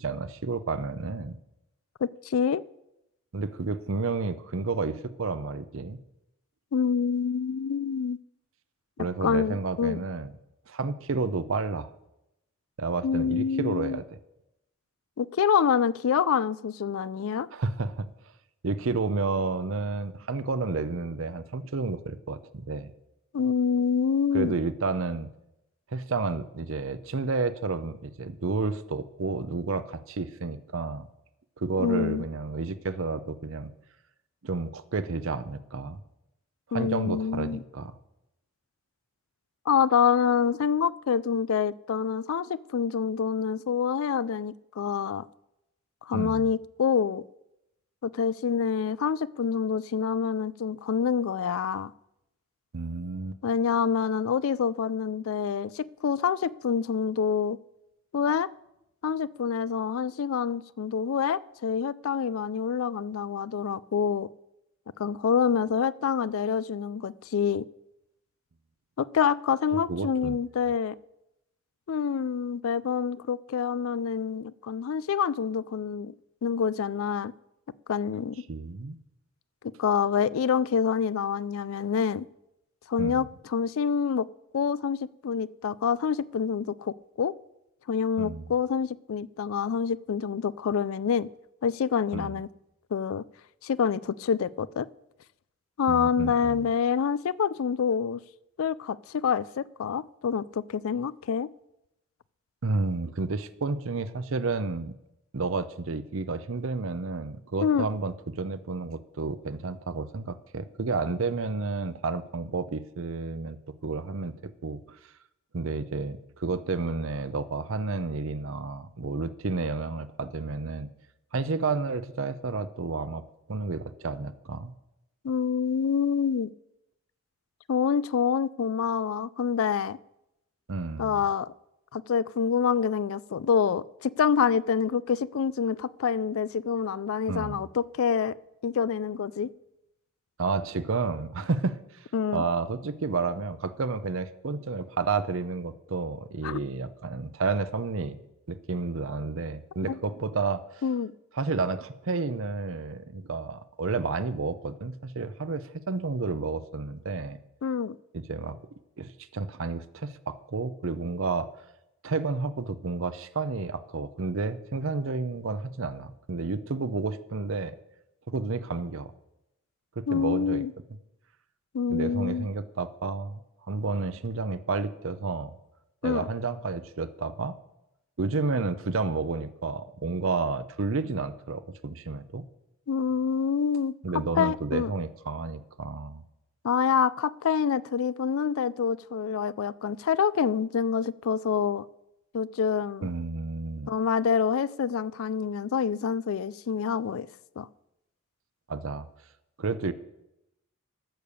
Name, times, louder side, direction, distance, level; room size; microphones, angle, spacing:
voice 1, 0.0-1.4 3.3-6.0 9.0-10.3 10.7-11.9 12.8-14.0 17.5-18.1 18.6-22.9 24.3-25.3 25.9-31.1 31.6-33.7 34.4-36.0 36.7-37.9 46.1-46.5 52.7-53.4 69.7-70.4 78.5-79.0 83.0-83.3 88.2-88.5 92.1-92.4 95.9-96.6 102.6-104.9 105.3-113.6 113.8-114.8 115.5-120.9 121.3-123.2 123.5-124.7 130.7-131.2 137.3-137.6 140.4-141.8 142.3-148.2 148.5-150.6 151.3-157.4 158.1-158.6 159.0-161.5 162.0-167.7 168.3-169.1 170.0-170.6 171.9-173.4 173.7-175.5 176.0-177.6 178.2-182.4 184.0-186.2 193.0-193.9 198.7-199.1 199.6-199.9, right 4 dB, 70° right, 0.7 m, -31 dB
voice 2, 2.0-2.6 6.7-8.2 9.2-10.0 13.0-14.0 15.2-17.5 23.3-24.5 31.8-32.2 36.7-37.6 39.7-45.2 46.1-47.2 48.0-51.9 53.4-57.6 58.1-58.5 59.0-64.3 65.0-67.7 69.0-71.0 71.9-76.1 76.4-77.3 77.9-78.4 79.8-82.3 82.9-84.3 84.5-87.3 87.9-91.3 91.6-92.5 92.9-93.2 93.6-94.9 95.8-98.2 98.6-101.5 107.6-107.9 125.2-126.5 127.7-130.0 131.0-131.5 131.9-138.4 138.6-139.5 142.1-142.4 146.4-146.6 149.9-150.0 150.8-151.1 157.6-158.0 170.1-170.7 171.7-172.5 176.0-176.3 182.9-183.9 184.4-184.9 186.6-191.8 192.3-193.1 193.9-197.3 197.6-197.7, left 7 dB, 80° left, 0.4 m, -26 dB
13.5 x 6.7 x 6.9 m
head